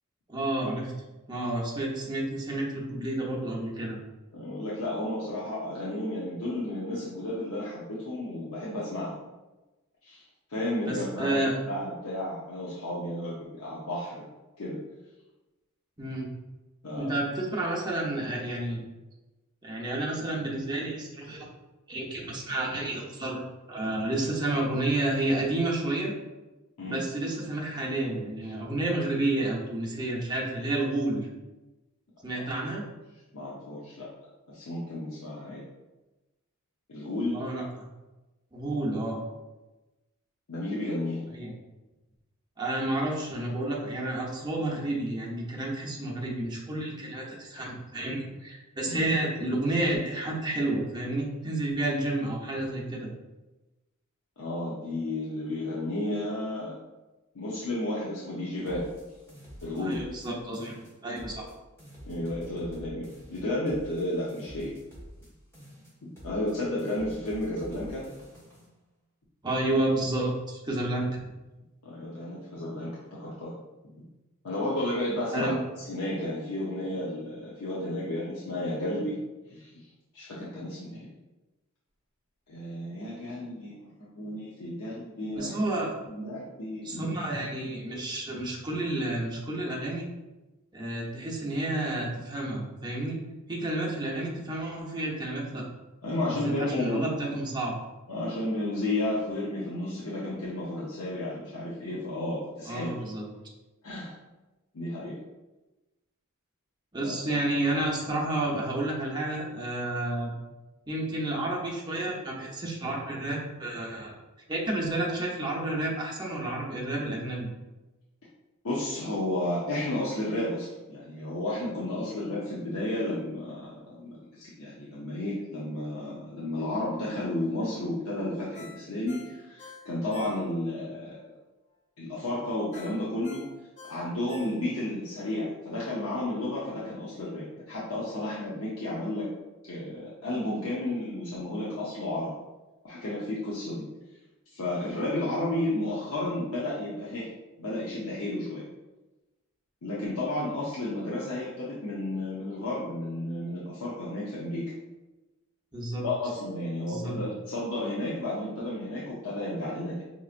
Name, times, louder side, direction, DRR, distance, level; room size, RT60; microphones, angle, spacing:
voice 1, 0.3-0.9 1.3-4.0 10.9-11.6 16.0-16.3 17.0-18.9 19.6-21.5 21.9-23.4 23.7-26.1 26.8-31.3 32.2-32.8 37.3-37.7 38.5-39.2 41.3-41.5 42.6-53.1 59.8-61.4 69.4-71.1 75.3-75.6 85.4-85.9 86.8-90.1 90.7-93.2 93.5-95.7 96.3-97.7 102.6-103.3 106.9-110.3 110.9-114.2 114.5-117.5 155.7-156.0 156.9-157.2, right 1 dB, 20° right, -3 dB, 0.8 m, -30 dB
voice 2, 4.3-9.1 10.0-10.2 10.5-14.2 14.6-14.8 16.8-17.2 26.8-27.0 32.3-32.5 33.3-34.1 34.5-35.6 36.9-37.4 40.5-41.2 48.8-49.0 54.4-56.7 57.3-58.9 59.6-60.0 62.0-64.7 66.0-68.1 71.8-73.5 74.4-75.6 75.9-79.2 79.5-79.7 80.1-81.1 82.5-83.9 84.1-85.6 86.1-87.1 96.0-97.1 98.1-102.9 103.8-104.1 104.7-105.1 107.0-107.4 118.6-131.1 132.0-133.4 133.9-139.3 139.6-142.4 142.8-143.8 144.5-148.6 149.8-154.6 156.0-160.0, left 1 dB, 70° left, -7 dB, 0.7 m, -32 dB
sound 1, 58.7-60.3 60.5-61.5 61.8-65.3 65.5-66.5 66.8-68.7, equal, 10° left, 1.5 m, -48 dB
Ringtone, 128.5-130.8 131.2-131.3 132.7-135.0 135.4-135.5, left 2 dB, 35° left, 0.6 m, -48 dB
5.3 x 3.0 x 2.5 m, 1.1 s
head